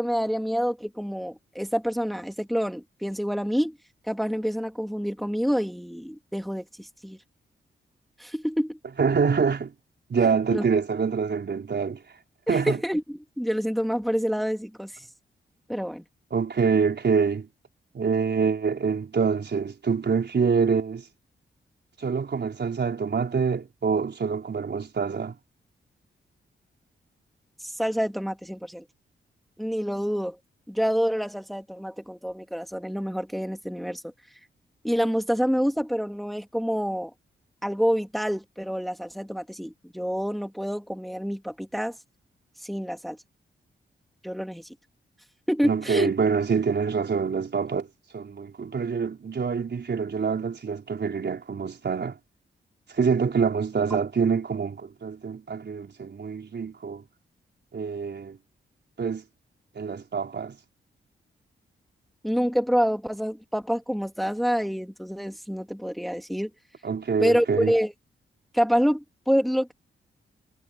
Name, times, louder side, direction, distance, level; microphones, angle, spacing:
voice 1, 0.0-3.8 4.1-7.2 8.2-8.8 10.5-10.6 12.5-15.1 15.7-16.0 27.6-28.8 29.6-30.4 30.7-34.0 34.8-37.1 37.6-42.0 42.6-43.2 44.2-44.7 45.5-46.1 62.2-66.5 67.2-67.9 68.5-69.7, equal, ahead, 2.6 m, -27 dB
voice 2, 9.0-9.7 10.1-12.0 12.5-12.8 16.3-17.5 17.9-21.0 22.0-25.4 45.6-47.9 48.1-52.2 52.9-57.0 57.7-58.4 59.0-59.2 59.7-60.6 66.8-67.8, right 5 dB, 60° right, 4.4 m, -26 dB
supercardioid pair, 45°, 20 cm